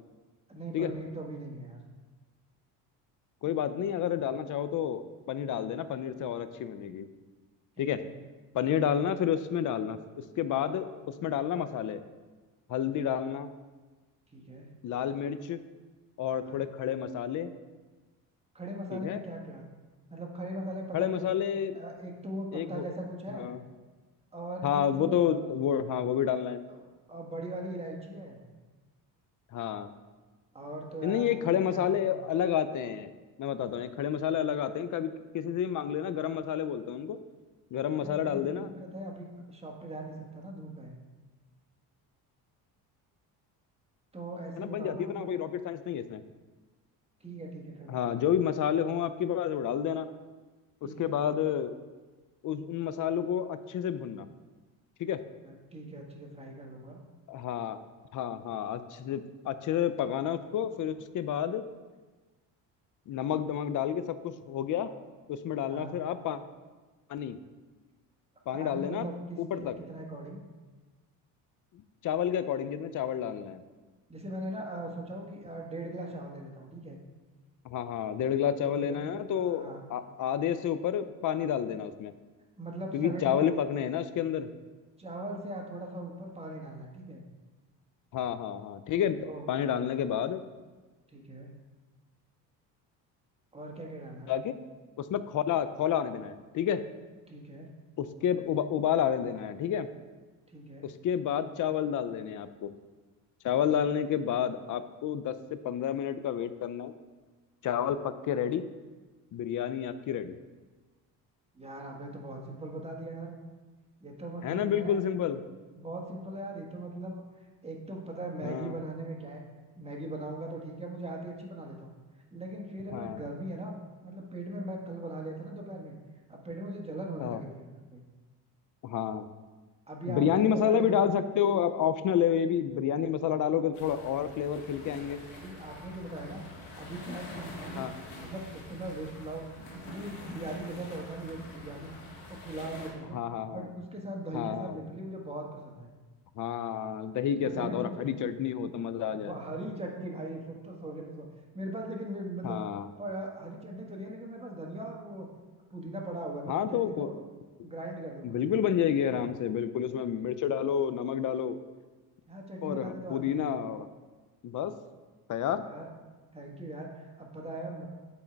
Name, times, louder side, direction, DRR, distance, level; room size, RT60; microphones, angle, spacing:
voice 1, 0.5-1.8 7.8-8.1 14.3-14.7 16.5-16.6 18.5-19.7 20.1-21.4 21.7-23.5 24.3-25.4 26.7-26.8 27.1-28.4 30.5-32.2 38.0-41.0 44.1-45.3 47.2-48.0 50.8-51.2 55.4-57.0 65.7-66.0 68.5-70.4 74.1-77.0 78.6-79.1 79.4-79.8 82.6-83.6 85.0-87.3 89.2-90.0 91.1-91.5 93.5-94.3 97.3-97.7 100.5-100.9 111.5-113.3 114.0-115.0 115.7-117.2 117.6-119.4 119.8-121.9 122.3-123.7 124.0-126.0 126.3-128.0 129.9-131.0 135.3-136.4 136.8-137.9 138.2-139.4 139.7-141.9 142.3-143.2 143.5-145.9 147.4-148.1 149.1-151.3 151.5-152.6 153.0-155.3 155.7-157.1 157.6-158.4 162.3-163.5 165.6-165.9 166.3-167.9, right 1 dB, 15° right, 0 dB, 1.4 m, -40 dB
voice 2, 3.4-7.1 7.8-8.0 8.5-10.0 10.4-12.0 12.7-13.5 14.8-15.6 16.2-17.5 18.9-19.2 20.9-21.8 22.5-22.8 23.3-23.6 24.6-26.6 29.5-29.9 31.0-33.1 33.4-37.2 37.7-38.7 44.6-46.2 47.9-50.1 50.8-51.7 52.4-54.3 55.0-55.2 57.3-57.8 58.1-61.6 63.1-64.9 65.3-66.4 67.1-67.4 68.5-69.1 69.4-69.8 72.0-73.6 77.6-82.1 82.9-84.5 88.1-90.4 94.3-94.5 95.0-96.8 98.0-99.9 100.8-102.7 103.4-106.9 107.6-108.6 109.3-110.4 114.4-115.4 118.4-118.7 122.9-123.2 127.2-127.4 128.8-129.2 130.1-135.2 137.7-137.9 143.1-143.7 144.3-144.8 146.4-149.3 152.4-152.9 156.5-157.2 158.2-161.6 162.6-163.9 164.4-164.7 165.3-165.7, left 9 dB, 45° left, 12 dB, 0.5 m, -30 dB
sound 1, 133.7-142.9, left 2 dB, 75° left, 2.0 m, -46 dB
8.1 x 3.8 x 4.5 m, 1.3 s
supercardioid pair, 70°, 45 cm